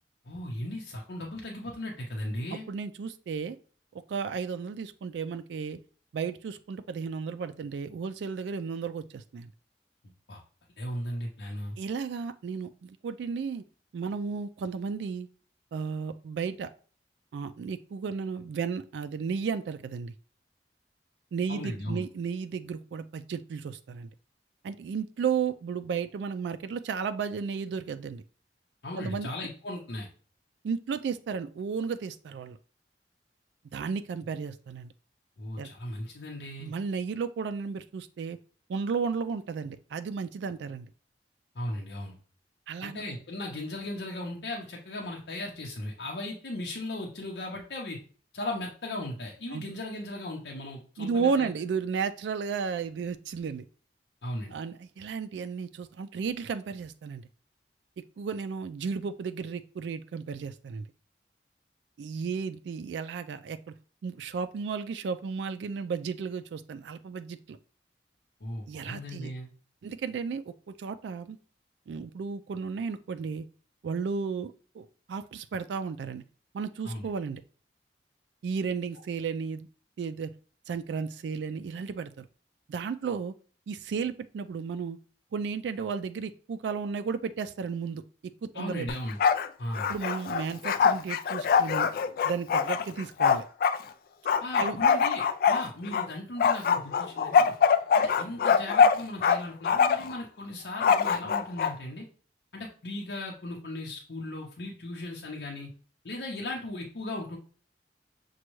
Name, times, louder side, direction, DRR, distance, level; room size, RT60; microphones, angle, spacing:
voice 1, 0.2-2.7 10.3-10.4 10.8-11.8 21.5-22.0 28.8-30.1 35.4-36.7 41.5-42.2 42.8-48.0 48.3-51.5 54.2-54.5 68.4-69.5 76.8-77.1 88.5-89.2 89.6-89.9 94.4-97.5 98.0-102.1 102.5-105.7 106.0-107.4, left 1 dB, 70° left, -1 dB, 0.7 m, -37 dB
voice 2, 2.7-3.6 4.1-5.8 6.1-9.5 11.8-13.6 13.9-15.3 15.7-16.7 17.3-20.1 21.3-24.1 24.6-28.2 29.0-29.3 30.6-32.6 33.7-34.9 35.6-35.7 36.6-38.4 38.7-40.9 42.7-43.0 49.5-49.6 51.0-53.7 54.5-57.2 58.2-60.8 62.0-63.6 64.0-67.6 68.7-69.3 69.8-71.4 71.9-73.5 73.8-76.2 76.5-77.4 78.4-79.7 80.0-80.3 80.7-82.3 82.7-83.3 83.7-85.0 85.3-88.0 88.4-89.0 89.9-91.9 92.2-93.4 94.6-94.8, right 5 dB, 80° right, 10 dB, 0.3 m, -33 dB
Bark, 88.9-89.5 89.7-93.8 94.3-96.1 96.4-99.4 99.6-100.1 100.8-101.7, left 6 dB, 55° left, 0.3 m, -23 dB
6.2 x 2.2 x 3.0 m, 0.41 s
head